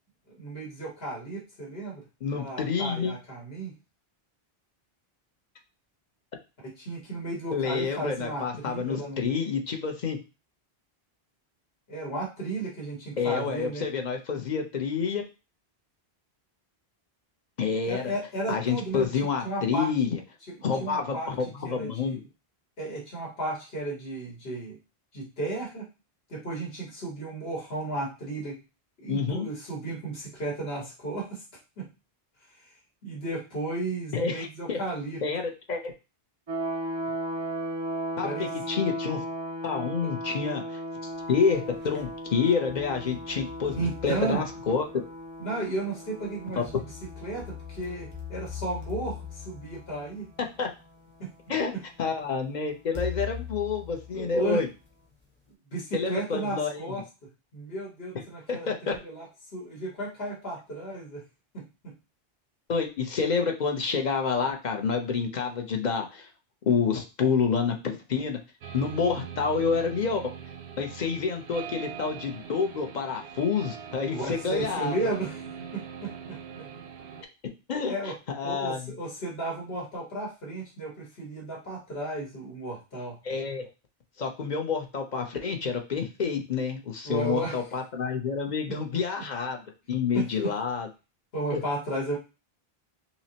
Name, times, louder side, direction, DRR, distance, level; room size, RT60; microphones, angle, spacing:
voice 1, 0.4-2.0 2.4-3.7 6.6-9.6 11.9-13.8 17.7-19.1 19.4-19.9 20.8-21.3 21.6-22.2 22.8-24.8 25.1-25.9 26.3-28.6 29.0-31.4 31.8-31.9 32.6-32.7 33.0-35.2 38.2-38.5 40.0-40.1 43.7-44.4 45.4-46.7 47.2-50.3 51.2-51.3 51.7-51.8 54.1-54.6 55.7-57.0 57.5-59.2 59.5-61.2 61.5-61.9 74.1-75.4 75.7-76.7 77.9-78.2 78.4-83.2 87.0-87.6 88.7-88.8 90.1-90.5 91.3-92.2, right 2 dB, 75° left, -3 dB, 1.7 m, -34 dB
voice 2, 2.2-3.1 7.5-10.2 13.2-15.2 17.6-18.1 18.5-20.2 20.6-22.2 29.1-29.5 34.1-34.8 35.2-35.9 38.2-39.2 39.6-44.8 46.5-46.6 50.6-50.7 51.5-51.7 52.0-54.7 55.9-56.9 58.5-59.0 62.7-66.3 66.7-68.4 68.7-70.2 70.8-75.0 77.7-78.9 83.2-83.7 84.2-89.6 89.9-90.9 91.5-91.6, left 5 dB, 50° left, 3 dB, 0.7 m, -28 dB
sound 1, 36.5-50.3, right 1 dB, 35° right, 0.5 m, -37 dB
sound 2, 41.2-42.2 42.7-45.1 46.2-50.7 51.5-51.6 52.9-54.8, left 9 dB, 10° left, 0.8 m, -41 dB
sound 3, 68.6-77.2, right 7 dB, 90° right, 0.8 m, -42 dB
5.6 x 2.1 x 2.8 m, 0.30 s
omnidirectional pair, 1.0 m